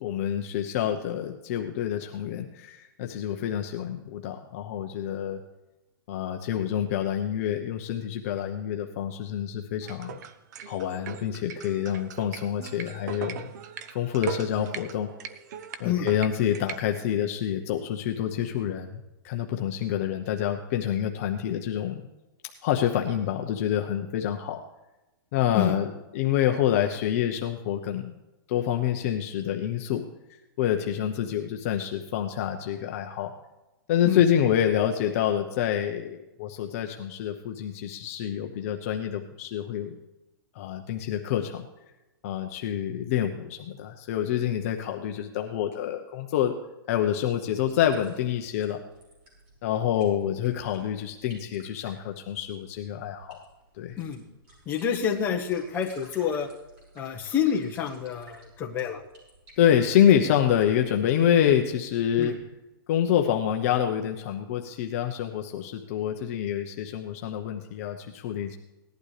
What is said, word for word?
我们学校的街舞队的成员。那其实我非常喜欢舞蹈，然后我觉得，啊，街舞这种表达音乐用身体去表达音乐的方式真的是非常好玩，并且可以让人放松，而且还有丰富的社交活动。呃，可以让自己打开自己的视野，走出去多接触人，看到不同性格的人，大家变成一个团体的这种化学反应吧，我都觉得很非常好。那嗯。因为后来学业生活更多方面现实的因素，为了提升自己，我就暂时放下这个爱好。但是最嗯。近我也了解到了，在我所在城市的附近，其实是有比较专业的舞狮会有，啊，定期的课程，啊，去练舞什么的。所以我最近也在考虑，就是等我的工作还有我的生活节奏再稳定一些了，然后我就会考虑就是定期地去上课，重拾我这个爱好，对。嗯，你这现在是开始做，呃，心理上的准备了。对，心理上的一个准备。因为其嗯。实工作繁忙压得我有点喘不过气，加上生活琐事多，最近也有一些生活上的问题要去处理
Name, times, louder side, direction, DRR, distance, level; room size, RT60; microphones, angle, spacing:
voice 1, 0.0-5.4 6.1-10.2 10.7-13.5 13.9-15.1 15.8-22.1 22.6-24.6 25.3-28.1 28.5-30.0 30.6-33.3 33.9-40.0 40.5-41.7 42.2-46.6 46.9-48.8 49.6-53.4 53.8-54.0 59.6-62.4 62.9-68.6, left 10 dB, 40° left, 3 dB, 0.9 m, -27 dB
sound 1, 9.8-16.8, right 7 dB, 50° right, 0.8 m, -39 dB
sound 2, 47.7-62.5, right 1 dB, 35° right, 5.9 m, -56 dB
voice 2, 54.7-56.5 56.9-59.0 62.2-62.4, left 8 dB, 15° left, 1 dB, 1.1 m, -28 dB
18.0 x 11.5 x 3.3 m, 1.0 s
hypercardioid pair, 160°, 12 cm